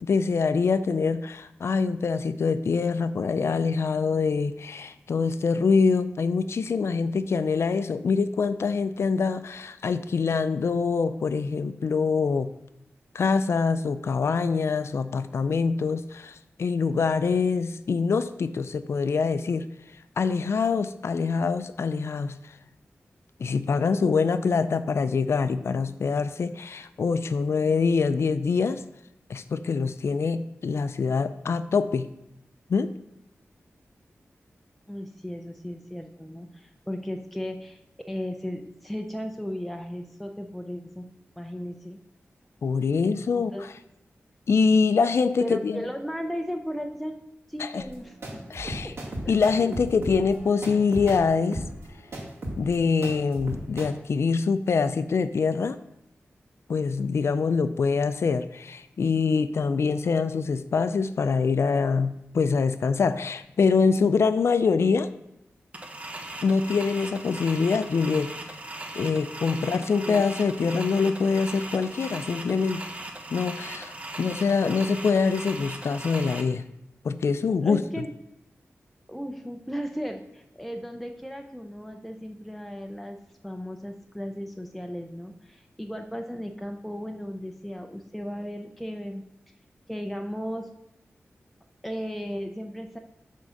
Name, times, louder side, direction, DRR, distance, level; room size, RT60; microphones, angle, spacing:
voice 1, 0.0-12.5 13.1-19.7 20.2-22.4 23.4-28.8 29.3-32.1 32.7-32.9 42.6-43.5 44.5-45.9 47.6-47.8 48.5-48.9 49.3-51.6 52.6-55.8 56.7-65.1 66.4-68.3 68.9-72.8 73.3-76.6 77.0-78.0, left 5 dB, 65° left, 12 dB, 0.4 m, -24 dB
voice 2, 34.9-37.8 38.1-41.1 41.4-42.0 43.3-43.7 45.4-47.2 47.5-49.8 66.2-66.4 70.0-70.2 77.6-78.1 79.1-83.2 83.4-89.2 89.9-90.7 91.8-93.0, equal, ahead, 4 dB, 0.5 m, -36 dB
sound 1, 47.8-53.9, right 1 dB, 60° right, 2.3 m, -35 dB
sound 2, 65.7-76.4, right 2 dB, 25° right, 0.9 m, -39 dB
9.3 x 3.7 x 6.3 m, 0.84 s
wide cardioid pair, 130°, 5 cm